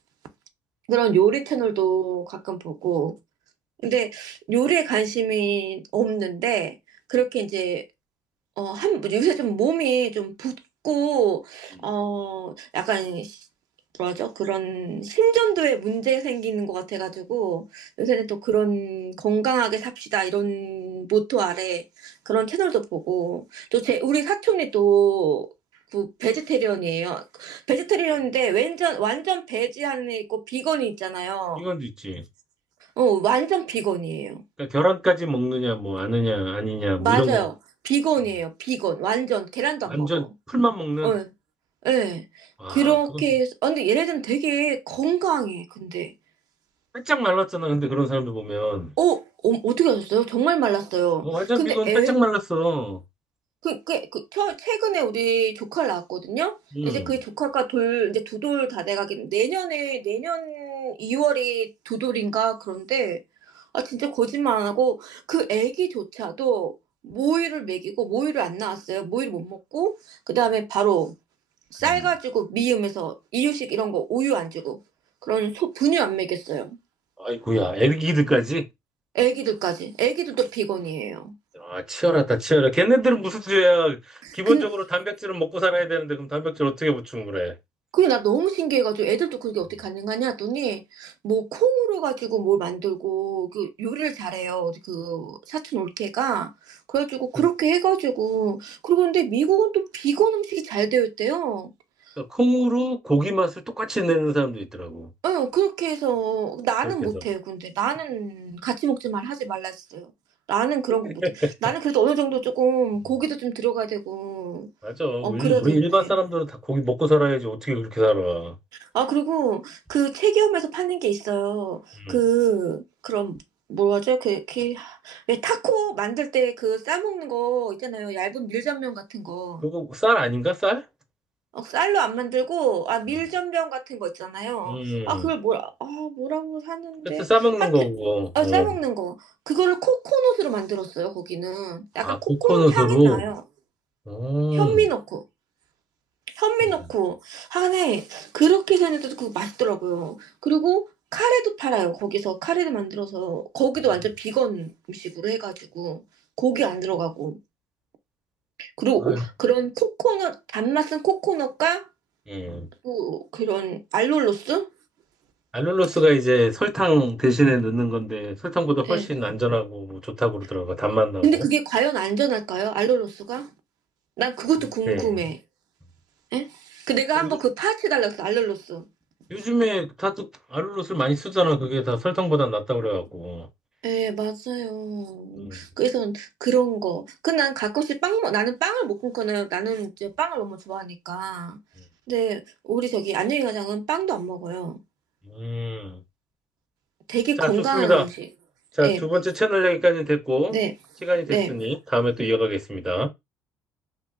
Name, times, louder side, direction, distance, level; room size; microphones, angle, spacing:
voice 1, 0.9-3.1 3.8-6.7 7.1-7.8 8.6-10.6 10.8-13.4 14.0-25.5 25.9-31.6 33.0-34.4 37.0-37.5 37.8-40.3 41.0-41.3 41.8-42.2 42.7-46.1 49.0-51.3 51.6-52.1 53.6-56.6 56.8-63.2 63.7-66.7 67.0-71.1 71.7-74.8 75.2-76.8 79.1-81.3 84.5-84.7 87.9-101.7 105.2-110.1 110.5-111.2 111.6-114.7 115.2-116.1 118.9-121.8 122.1-123.4 123.7-129.6 131.5-134.8 135.1-137.2 137.6-137.7 138.3-139.2 139.5-143.4 144.5-145.2 146.4-150.9 151.1-156.0 156.4-157.4 158.6-161.8 162.8-164.7 168.9-169.1 171.2-173.5 174.2-175.4 176.3-178.8 183.8-191.6 192.1-192.4 192.7-194.8 197.1-198.1 198.8-199.0 200.5-200.7 201.3-201.5, right 9 dB, 65° right, 0.5 m, -24 dB
voice 2, 31.6-32.2 34.6-37.4 39.9-41.1 42.6-43.2 47.1-48.9 51.2-53.0 56.7-57.1 71.8-72.0 77.2-78.6 81.5-87.5 102.2-105.1 106.8-106.9 111.2-111.3 114.8-118.5 122.0-122.2 129.6-130.8 134.7-135.3 137.2-138.7 142.0-142.2 142.5-143.2 144.1-144.8 159.0-159.2 162.3-162.7 165.5-171.5 174.9-175.1 177.2-177.3 179.3-183.5 185.4-185.6 195.3-196.0 197.4-198.0 198.7-200.6 201.0-203.1, right 1 dB, 5° right, 0.5 m, -23 dB
2.9 x 2.6 x 2.4 m
cardioid pair, 125°, 7 cm